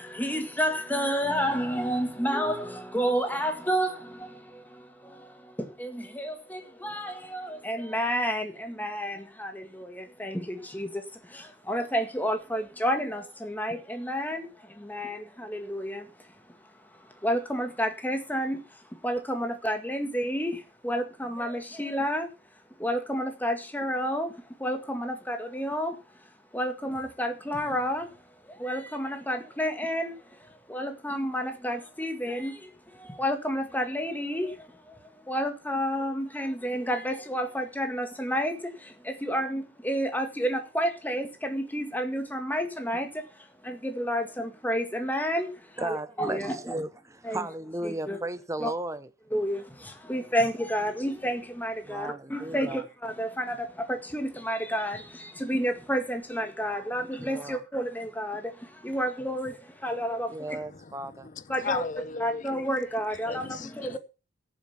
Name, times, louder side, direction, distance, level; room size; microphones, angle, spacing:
voice 1, 0.2-2.7 2.9-3.9 5.8-5.9 6.2-8.5 8.8-9.2 9.4-9.5 10.2-10.4 10.7-10.9 11.7-14.5 14.9-15.2 15.5-16.0 17.2-18.6 19.0-20.5 20.8-22.3 22.8-24.3 24.6-25.9 26.5-28.0 28.6-30.1 30.7-32.5 33.2-34.5 35.3-38.5 39.2-43.1 43.7-45.5 45.8-46.5 47.3-47.4 47.8-48.2 48.6-48.7 49.3-49.6 50.1-52.7 53.0-53.5 54.1-55.0 55.5-58.4 58.8-59.5 59.8-60.3 61.5-61.8 62.2-63.4 63.8-64.0, equal, 10° left, 1.8 m, -29 dB
voice 2, 45.8-49.1 51.8-52.8 56.9-57.6 60.3-61.3, right 2 dB, 15° right, 0.7 m, -35 dB
voice 3, 60.5-60.9 61.2-62.5 63.3-64.0, left 5 dB, 40° left, 0.7 m, -36 dB
17.0 x 7.3 x 5.7 m
head